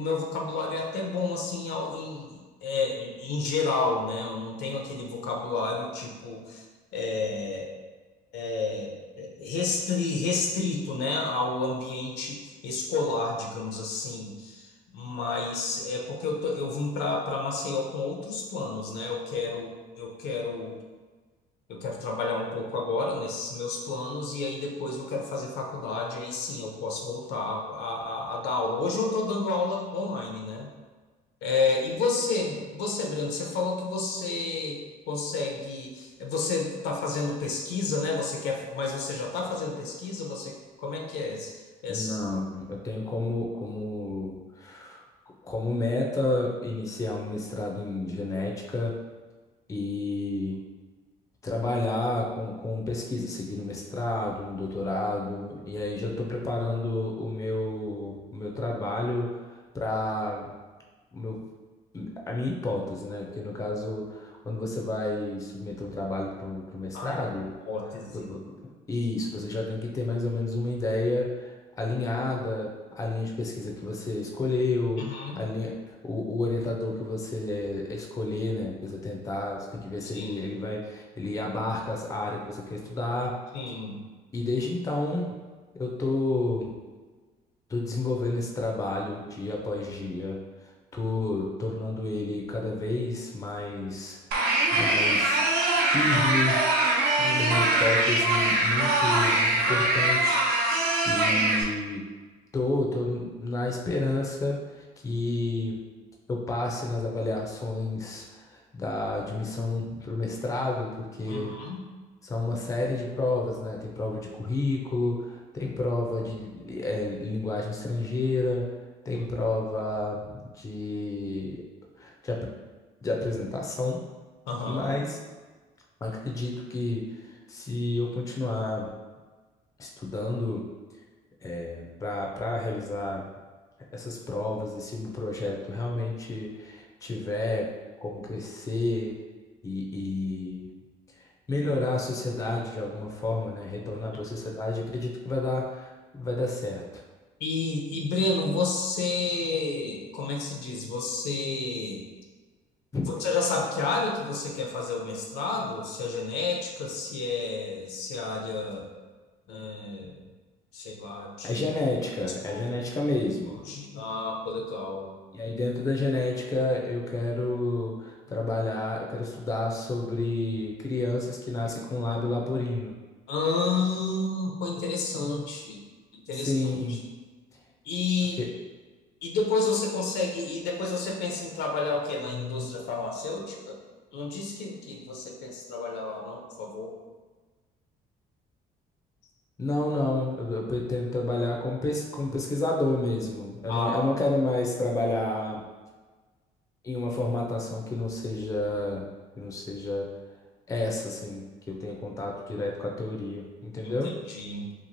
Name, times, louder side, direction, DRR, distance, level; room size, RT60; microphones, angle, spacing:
voice 1, 0.0-6.6 6.9-7.7 8.3-20.7 21.7-30.7 31.4-34.8 35.1-41.5 41.8-42.2 66.9-67.2 67.7-68.3 75.0-75.4 80.0-80.4 83.5-84.0 97.2-97.6 111.3-111.8 119.1-119.2 124.5-124.8 147.4-152.0 153.0-158.9 159.5-160.2 160.7-161.6 162.5-162.6 163.7-165.1 173.3-175.8 176.1-176.5 176.9-177.0 177.8-178.4 179.2-183.8 184.1-186.9 193.7-194.0 203.8-203.9 204.3-204.7, left 3 dB, 80° left, 0 dB, 0.6 m, -30 dB
voice 2, 41.9-45.0 45.4-49.0 49.7-50.6 51.4-60.5 61.1-61.4 61.9-67.6 68.1-68.4 68.9-75.1 75.4-83.4 84.3-85.3 85.7-86.8 87.7-95.4 95.9-96.6 97.3-100.7 101.0-102.1 102.5-105.8 106.3-111.5 112.2-118.7 119.0-121.6 122.0-122.5 123.0-124.0 124.7-125.2 126.0-128.9 129.8-130.6 131.4-133.3 133.9-137.7 138.0-139.2 139.6-140.7 141.2-146.8 152.9-153.1 161.4-163.6 165.3-172.9 176.3-177.0 178.4-178.5 189.6-195.6 196.8-199.1 199.4-200.1 200.7-204.1, left 2 dB, 20° left, 0 dB, 0.4 m, -30 dB
sound 1, 94.3-101.6, right 2 dB, 70° right, 0.6 m, -23 dB
3.0 x 2.4 x 2.6 m, 1.3 s
cardioid pair, 110°, 17 cm